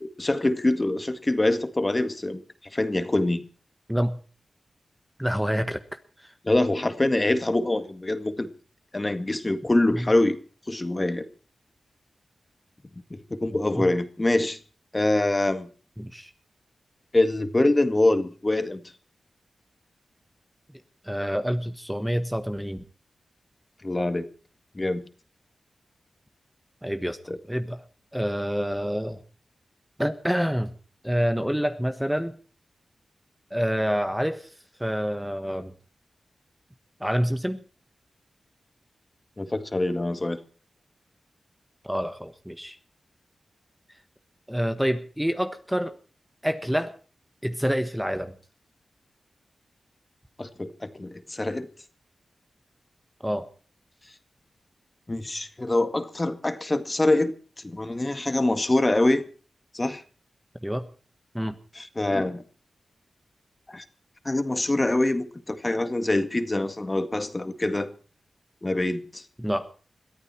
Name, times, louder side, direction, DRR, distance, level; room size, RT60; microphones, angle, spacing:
voice 1, 0.0-2.4 2.7-3.5 6.4-8.5 8.9-10.4 10.7-11.3 13.1-14.6 14.9-15.7 17.1-18.8 23.8-24.3 24.7-25.0 27.3-27.4 39.4-40.4 50.4-51.7 55.1-59.3 59.7-60.0 61.8-62.4 63.7-63.8 64.3-67.9 68.6-69.2, left 2 dB, 25° left, 10 dB, 1.9 m, -25 dB
voice 2, 5.2-6.3 9.9-10.1 13.8-13.9 16.0-16.3 21.0-22.8 26.8-27.2 27.5-27.8 28.1-29.2 30.0-30.7 31.0-32.4 33.5-34.5 34.8-35.7 37.0-37.6 41.8-42.8 44.5-45.9 46.4-47.0 47.4-48.3 53.2-53.5 60.6-60.9 61.3-61.6 69.4-69.7, equal, 5° right, 9 dB, 1.4 m, -27 dB
22.0 x 14.0 x 4.3 m, 0.38 s
cardioid pair, 60°, 0 cm